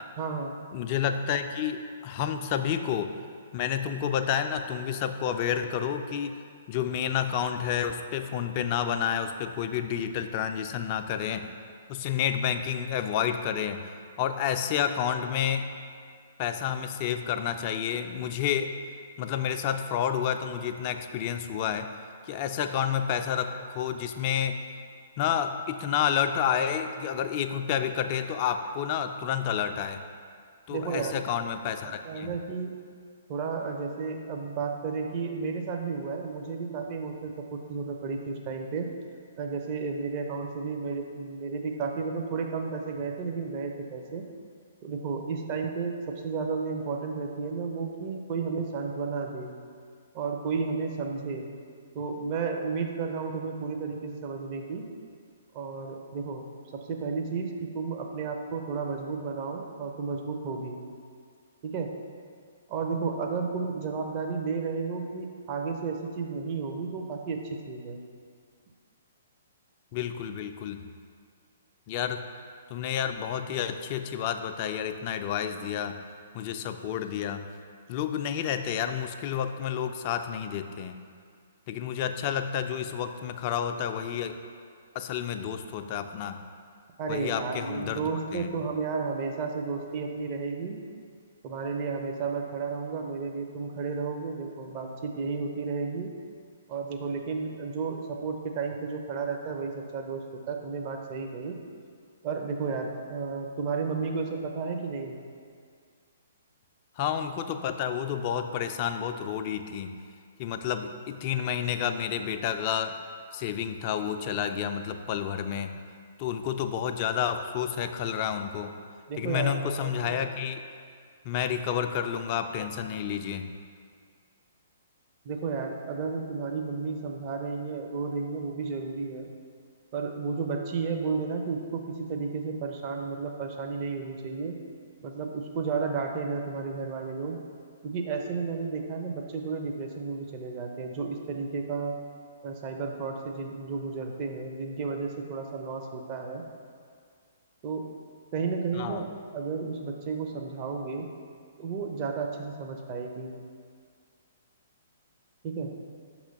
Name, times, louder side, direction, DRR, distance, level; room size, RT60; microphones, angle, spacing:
voice 1, 0.2-0.6 30.7-31.2 31.8-32.7 33.3-38.9 39.3-44.3 44.8-49.5 50.1-51.5 51.9-54.9 55.5-56.4 56.7-60.8 61.6-61.9 62.7-68.0 87.0-90.8 91.4-96.1 96.7-101.6 102.2-105.2 119.1-120.2 125.2-129.3 129.9-134.6 135.0-137.4 137.8-141.9 142.4-146.4 147.6-147.8 148.3-149.1 149.3-151.1 151.6-153.3 155.4-155.8, right 5 dB, 35° right, 3 dB, 0.5 m, -32 dB
voice 2, 0.7-3.1 3.5-6.4 6.7-11.4 11.9-15.7 16.4-18.7 19.2-21.9 22.3-24.6 25.2-30.0 30.7-32.3 69.9-70.8 71.9-72.3 72.7-76.0 76.3-77.5 77.9-80.9 81.7-84.4 84.9-86.4 87.1-88.5 107.0-109.9 110.4-112.9 113.3-115.8 116.2-118.8 119.2-120.6 121.2-123.5 148.7-149.1, left 9 dB, 35° left, 7 dB, 0.3 m, -30 dB
6.1 x 3.0 x 5.4 m, 2.1 s
figure-of-eight pair, 120°, 0 cm